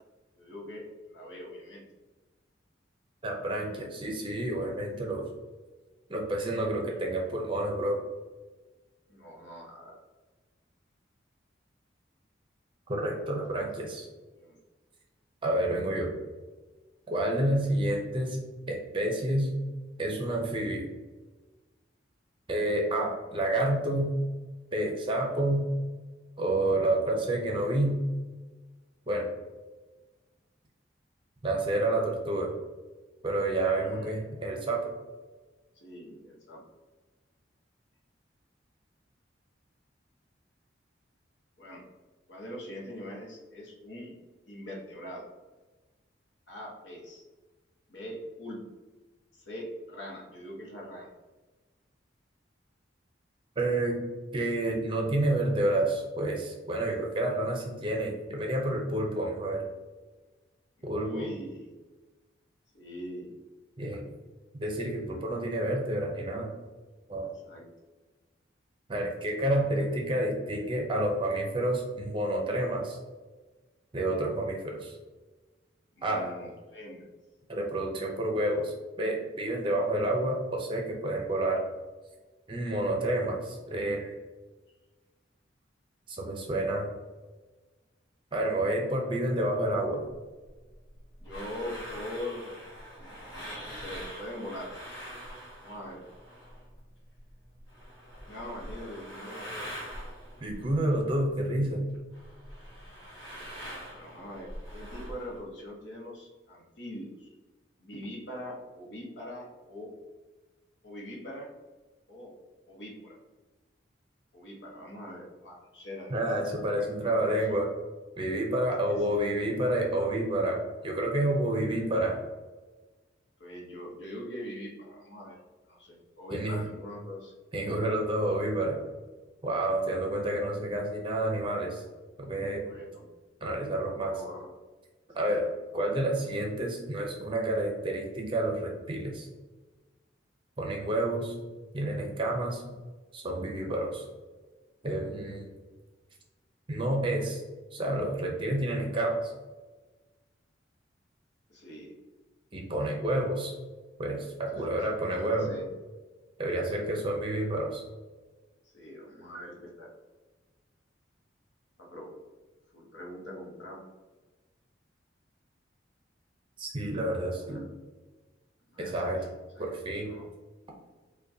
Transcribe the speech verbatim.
Luque, la veo, obviamente. Las branquias, sí, sí, igualmente los, los peces no creo que tengan pulmones, bro. No, no, nada. Correcto, las branquias. A ver, vengo yo. ¿Cuál de las siguientes especies es un anfibio? Eh, A, lagarto, B, sapo, o la otra C que no vi. Bueno, la C era la tortuga, pero ya vimos que es el sapo. Sí, el sapo. Bueno, ¿cuál de los siguientes animales es un invertebrado? A, pez. B, pulpo. C, rana. Yo digo que es la rana. Eh, que no tiene vértebras, pues bueno, yo creo que la rana sí tiene. Yo me iría por el pulpo, vamos a ver. Pulpo, Uy, sí, bien. Decir que el pulpo no tiene vértebras ni nada. Wow. exacto. A ver, ¿qué característica distingue a los mamíferos monotremas de otros mamíferos? A, Monotremas. reproducción por huevos. B, viven debajo del agua. O C, que pueden volar. Mm, monotremas. Eh, eso me suena. A ver, me voy a ir por viven debajo del agua. Yo por... No sé, pueden volar. Vamos a ver. No, imagínate, ninguno de los dos. Ninguno de los dos, qué risa. Bueno, vamos a ver. ¿Qué tipo de reproducción tienen los anfibios? ¿Vivípara, ovípara o ovivípara o ovípora? Ovípara, vamos a ver. Ah, no sé, la verdad. Ah, eso parece un trabalengua. Vivípara, Pues, ovovivípara y ovípara. Yo creo que es ovovivípara. pues yo, yo digo que vivípara, vamos a ver. No sé. Y Ovípara, ni, ninguno de los dos. ninguno de los dos ovípara. Wow, estoy dando cuenta que no sé casi nada de animales. Tengo que Bueno, analizarlos más. ahora, A ver, ¿cuál de las siguientes no es una característica de los reptiles? Ponen huevos, tienen escamas, son vivíparos. Em, no es, o sea, los reptiles tienen escamas sí. y ponen huevos. Pues la Entonces, culebra pone es la huevos. C. Debería ser que son vivíparos. Sí, vamos a ver qué tal. Ah, pero full pregunta con trampa. Sí, la verdad sí. Vamos a ver, Exacto, vamos a por ver. fin. No.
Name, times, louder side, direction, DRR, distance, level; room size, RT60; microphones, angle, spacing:
voice 1, 0.4-1.8 9.1-10.0 14.3-14.6 33.8-34.1 35.7-36.6 41.6-41.8 42.3-44.1 44.5-45.3 46.5-47.2 47.9-48.6 49.3-51.1 60.8-61.7 62.7-63.4 67.4-67.7 76.0-77.1 91.2-92.6 93.0-94.7 95.6-96.0 98.3-99.7 103.9-107.3 107.8-109.9 110.8-111.5 112.1-112.3 112.7-113.1 114.3-116.5 116.8-117.4 118.8-119.3 123.4-125.4 125.7-127.3 132.6-133.1 133.8-134.5 135.2-135.4 151.5-151.9 154.4-155.7 156.5-156.9 158.6-159.9 161.8-162.1 162.7-163.8 167.4-167.6 168.7-169.7 170.0-170.3, left 1 dB, 70° left, -1 dB, 0.9 m, -42 dB
voice 2, 3.2-5.3 6.1-8.0 12.9-14.1 15.4-16.2 17.1-18.4 18.7-19.5 20.0-20.9 22.5-24.1 24.7-25.7 26.4-28.0 29.1-29.3 31.4-32.5 33.2-34.9 53.6-54.0 54.3-59.7 60.8-61.3 63.8-64.0 64.5-66.5 67.1-67.3 68.9-73.0 73.9-75.0 76.0-76.3 77.5-81.7 82.5-84.2 86.1-86.9 88.3-90.0 100.4-101.8 116.1-117.7 118.2-122.2 126.3-126.7 127.5-128.8 129.4-131.8 132.2-132.7 133.4-134.1 135.1-139.3 140.6-141.3 141.7-142.6 143.1-144.0 144.8-145.5 146.7-147.4 147.7-149.3 152.5-153.5 154.0-155.5 156.4-157.8 166.6-167.6 168.8-169.2 169.6-170.1, right 1 dB, 25° right, 1 dB, 0.5 m, -29 dB
sound 1, 90.1-96.8 97.0-101.7 101.9-105.4, equal, 25° left, 1.4 m, -44 dB
4.9 x 2.2 x 2.7 m, 1.2 s
head